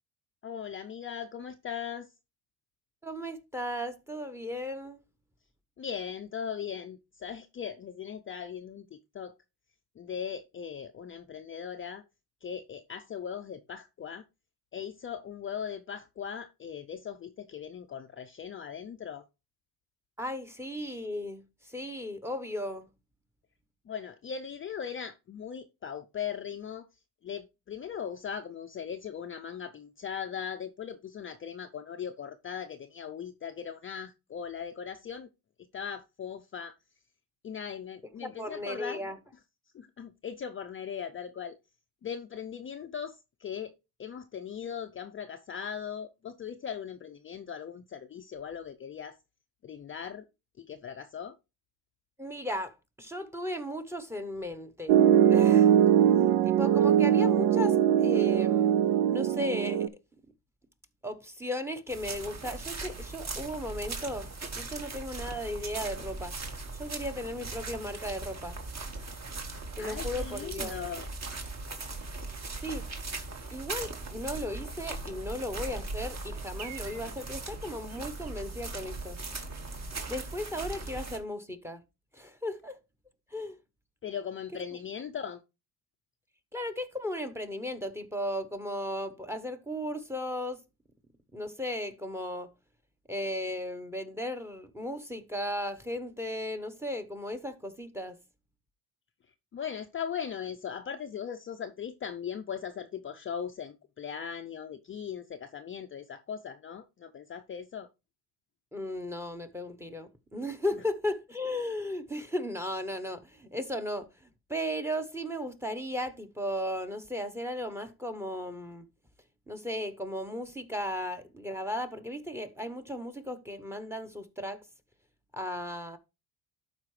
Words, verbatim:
Hola amiga, ¿cómo estás? ¿Cómo estás? ¿Todo bien? Bien, todo bien. Sabes que recién estaba viendo un TikTok de eh, una emprendedora que eh, hace huevos de Pascua e hizo un huevo de Pascua eh, de esos, vistes, que vienen con relleno adentro. Ay, sí, sí, obvio. Bueno, y el video era muy paupérrimo. Le, primero usaba como dulce de leche con una manga pinchada, después le puso una crema con Oreo cortada que tenía agüita, que era un asco, la decoración estaba fofa, y nada, y me, me Esa empecé a acordar, pornería. hecho por Nerea, tal cual, de emprendimientos que hemos tenido, que han fracasado. ¿Vos tuviste algún emprendimiento, algún servicio o algo que querías brindar y que fracasó? Mira, yo tuve muchos en mente. Tipo, como que había muchas, eh, no sé, opciones que me gustaban. Yo, sé- yo hubo un momento, yo no tengo nada de idea de ropa. Yo quería tener mi propia marca de ropa. Te lo ¡Ay, qué juro por Dios. lindo! Sí, igual no lo hice y no lo voy a hacer y jamás lo iba a hacer, pero estaba como muy convencida con esto. Después ahora quiero hacer música. Pero como Que es, emprendimiento, claro, que es como un emprendimiento, tipo, como hacer cursos, no sé, como eh, vender música, gente, no sé, como esas cositas. bueno, está bueno eso. Aparte, si vos sos actriz, también puedes hacer tipo shows en cumpleaños, de quince, casamiento y esas cosas, ¿no? ¿No pensaste eso? Mm, No, me pego un tiro. No, no, no, eso no. Pero sí me gustaría, tipo, no sé, hacer algo más como, mm, no sé, como música grabada, porque viste que hay muchos músicos que mandan sus tracks a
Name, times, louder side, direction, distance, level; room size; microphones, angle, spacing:
voice 1, 0.4-2.1 5.8-9.3 10.0-12.0 12.4-14.2 14.7-19.3 23.9-26.9 27.2-35.3 35.7-36.7 37.4-39.0 39.7-41.6 42.0-43.7 44.0-49.2 49.6-50.3 50.6-51.3 69.8-71.1 84.0-85.4 99.5-107.9, left 8 dB, 30° left, 0.5 m, -39 dB
voice 2, 3.0-5.0 20.2-22.9 38.2-39.2 52.2-55.0 55.3-55.8 56.1-58.8 59.1-59.9 61.0-64.3 64.5-66.3 66.7-68.6 69.8-70.8 72.6-72.9 73.5-79.2 80.0-81.8 82.1-82.8 83.3-83.6 86.5-90.6 91.3-92.5 93.1-98.2 108.7-118.9 119.5-124.6 125.3-126.0, left 1 dB, 5° right, 0.9 m, -36 dB
Piano, 54.9-59.9, right 10 dB, 90° right, 0.6 m, -22 dB
sound 1, 61.9-81.2, right 3 dB, 35° right, 1.7 m, -39 dB
12.5 x 4.7 x 3.2 m
cardioid pair, 115°, 44 cm